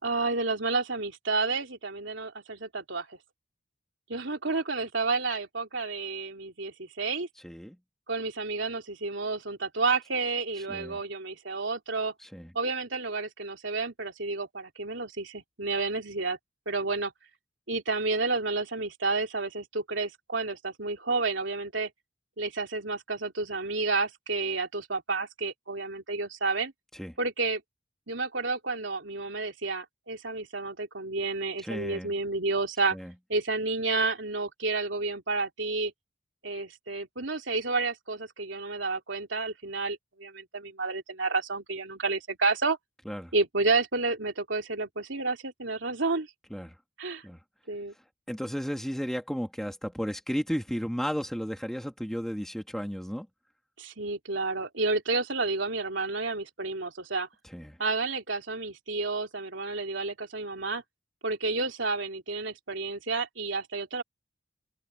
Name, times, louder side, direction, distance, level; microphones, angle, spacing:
voice 1, 0.0-3.2 4.1-7.3 8.1-12.1 12.5-16.4 16.6-17.1 17.7-21.9 22.4-26.7 27.2-27.6 28.1-33.0 33.3-35.9 36.4-42.8 43.3-46.3 47.0-47.3 47.7-47.9 53.8-57.3 57.8-60.8 61.2-64.0, right 3 dB, 80° right, 3.2 m, -30 dB
voice 2, 7.4-7.8 10.7-11.0 12.2-12.5 27.0-27.1 31.6-32.1 32.9-33.1 43.1-43.3 46.5-46.8 47.2-47.4 48.3-53.3 57.4-57.8, equal, ahead, 2.0 m, -34 dB
head